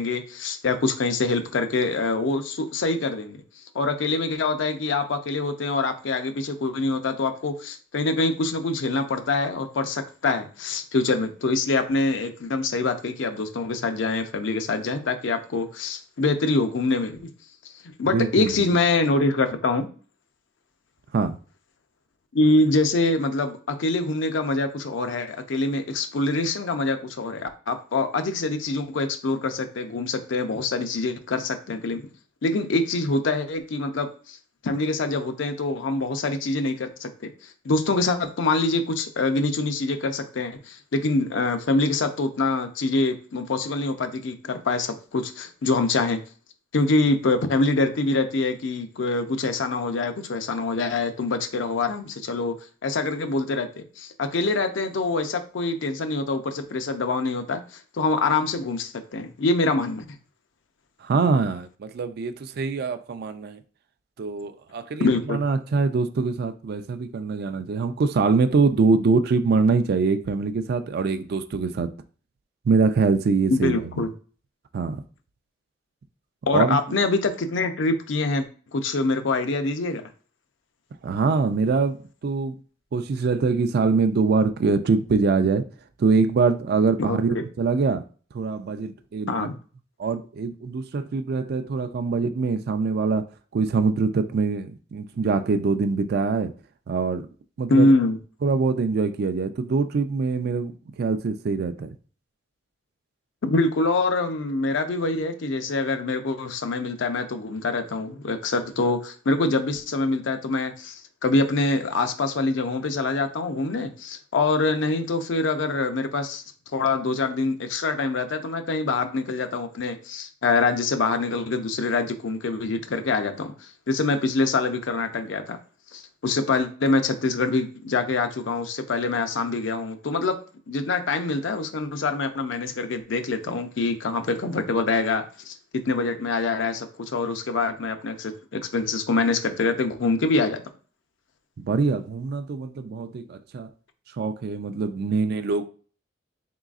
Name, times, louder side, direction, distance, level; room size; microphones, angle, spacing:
voice 1, 0.0-3.4 3.7-17.2 18.0-19.9 22.3-32.1 32.4-34.4 34.6-37.3 37.6-46.2 46.7-52.6 52.8-60.0 65.0-65.4 73.5-74.1 76.5-78.5 78.7-80.0 87.0-87.4 89.3-89.5 97.7-98.2 103.4-116.4 116.7-125.6 125.9-130.4 130.7-140.6, left 3 dB, 75° left, 0.5 m, -25 dB
voice 2, 18.1-18.5 21.1-21.4 61.0-63.6 64.2-71.9 72.6-74.0 74.7-75.0 76.5-76.8 81.0-82.0 82.2-82.5 82.9-85.6 86.0-88.0 88.3-89.5 90.0-93.3 93.5-96.5 96.9-97.3 97.6-97.9 98.4-101.9 141.6-143.7 144.2-145.6, right 4 dB, 55° right, 0.4 m, -23 dB
3.9 x 3.7 x 2.4 m
head